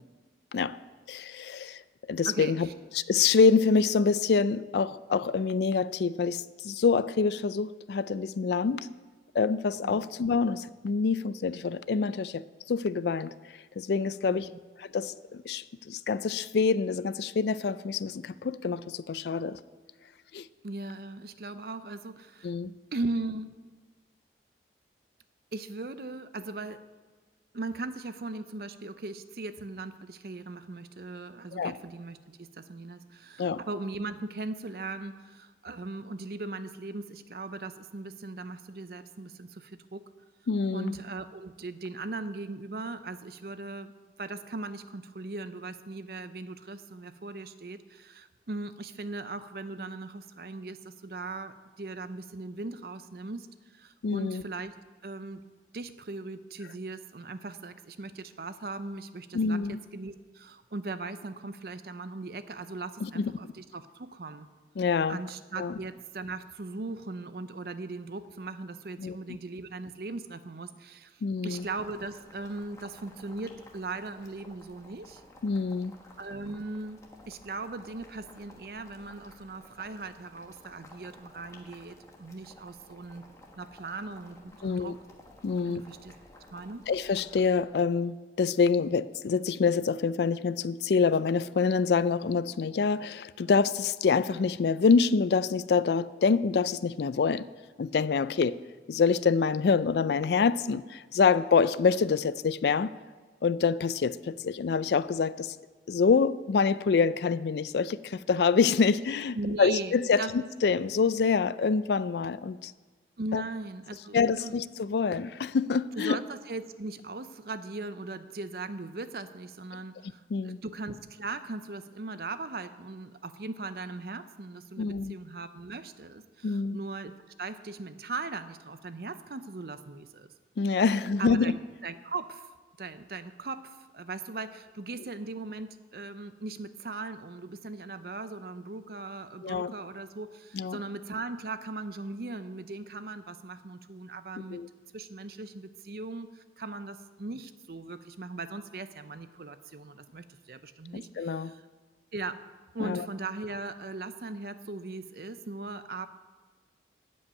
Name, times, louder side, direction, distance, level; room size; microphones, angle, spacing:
voice 1, 1.1-1.8 2.1-2.7 2.9-8.9 9.3-13.3 13.8-14.5 14.8-19.6 20.3-20.5 22.4-22.7 31.5-31.7 33.4-33.6 40.5-40.9 54.0-54.4 59.3-59.8 63.0-63.3 64.8-65.2 65.6-65.7 69.0-69.2 71.2-71.6 75.4-76.0 84.6-85.0 85.4-85.8 86.9-97.5 97.8-98.6 98.9-102.9 103.4-105.6 105.9-112.7 113.3-113.4 114.1-116.2 120.3-120.6 124.8-125.2 126.4-126.8 130.6-131.5 139.4-139.7 140.5-140.8 144.5-144.7 151.2-151.5 152.8-153.1, left 5 dB, 70° left, 0.4 m, -26 dB
voice 2, 2.3-2.7 9.8-10.0 14.2-14.5 20.6-22.5 22.9-23.6 25.5-26.8 27.5-40.0 40.7-43.9 44.2-53.5 53.7-54.7 55.0-55.4 55.7-64.5 65.1-75.2 76.2-83.2 83.5-85.0 85.6-86.1 86.5-86.9 109.3-110.3 113.2-114.6 115.9-127.1 127.4-130.3 131.2-131.6 131.8-132.5 132.8-144.6 144.9-151.6 152.1-152.4 152.7-156.1, right 3 dB, 55° right, 0.6 m, -39 dB
Boiling, 71.5-87.6, left 1 dB, 15° left, 1.2 m, -54 dB
12.5 x 5.3 x 8.7 m
head